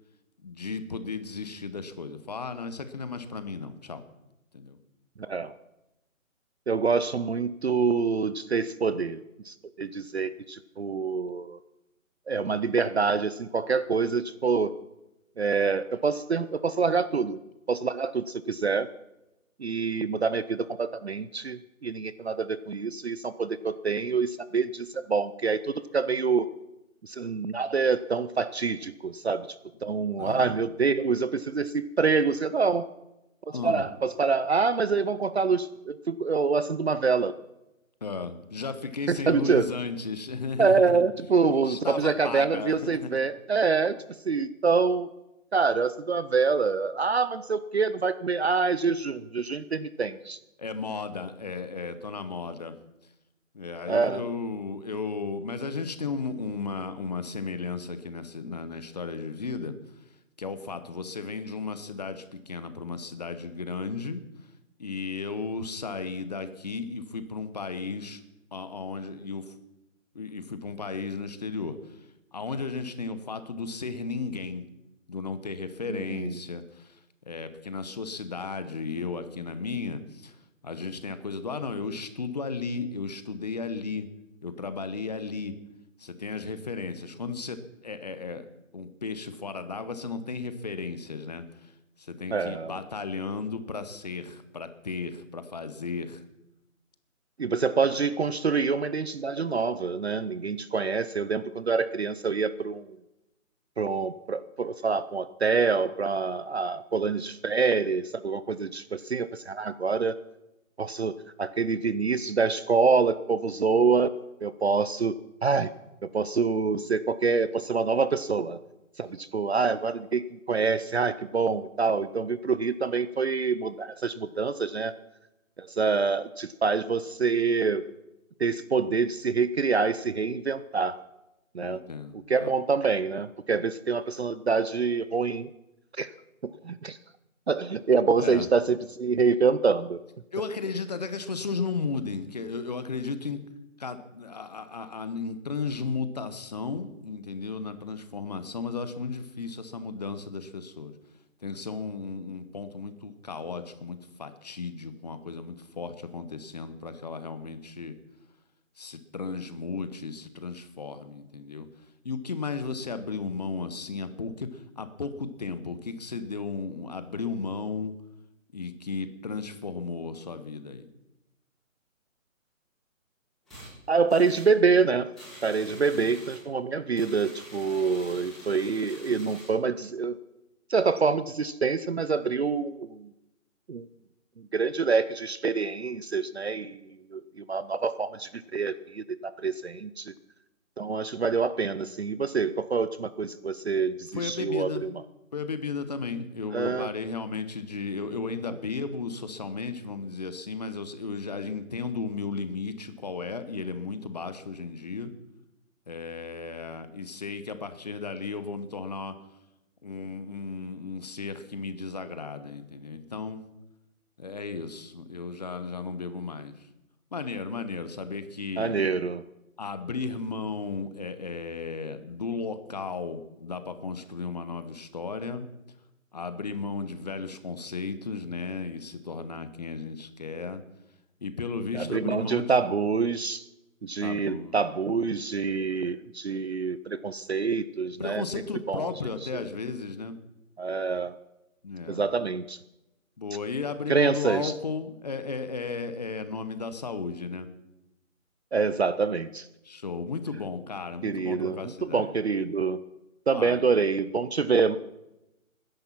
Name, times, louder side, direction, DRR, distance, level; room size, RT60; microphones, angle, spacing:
voice 1, 0.4-4.0 4.5-4.8 30.2-30.5 33.5-33.9 38.0-41.0 41.6-43.1 50.6-52.8 53.5-59.7 60.4-64.2 64.8-68.2 68.5-69.6 70.1-71.8 72.3-74.6 75.1-77.0 77.3-80.4 80.6-84.1 84.4-85.6 86.0-87.6 87.8-88.5 88.7-91.7 92.0-96.2 131.6-132.6 138.2-138.5 140.3-143.4 143.8-150.9 151.4-157.9 158.8-161.7 162.0-167.9 168.5-170.9 175.6-176.2 194.1-194.8 195.3-205.1 205.9-209.2 209.8-213.4 214.2-216.5 217.1-218.8 219.6-225.5 226.1-230.6 231.2-232.6 234.0-234.6 238.0-240.2 241.6-242.1 243.2-247.5 249.6-252.1 253.3-253.8, left 4 dB, 30° left, 11 dB, 1.0 m, -34 dB
voice 2, 5.2-5.5 6.7-11.6 12.3-14.7 15.4-17.4 17.7-18.9 19.6-26.5 27.0-29.5 29.8-32.9 33.5-37.3 39.1-39.7 40.6-45.1 45.5-50.4 53.9-54.2 75.9-76.4 92.3-92.8 97.4-102.9 103.8-110.2 110.8-111.1 111.4-114.1 114.4-115.1 115.4-115.7 116.0-118.6 119.0-124.9 125.6-127.8 128.4-131.0 131.5-131.8 132.3-135.5 136.0-136.1 136.4-137.0 137.5-140.0 173.9-175.1 175.4-180.2 180.7-183.1 183.7-183.9 184.4-186.8 187.1-190.1 190.8-194.9 196.5-196.9 218.6-219.2 231.7-233.4 233.8-238.2 238.7-238.9 240.6-241.1 241.9-242.6 243.9-244.5 248.5-249.5 251.0-252.8 253.3-254.8, right 5 dB, 50° right, 15 dB, 0.6 m, -26 dB
sound 1, 173.5-173.7 174.1-174.5 175.1-176.4 176.9-179.5, equal, ahead, 7.0 m, -47 dB
19.5 x 10.5 x 5.8 m, 0.92 s
figure-of-eight pair, 160°, 42 cm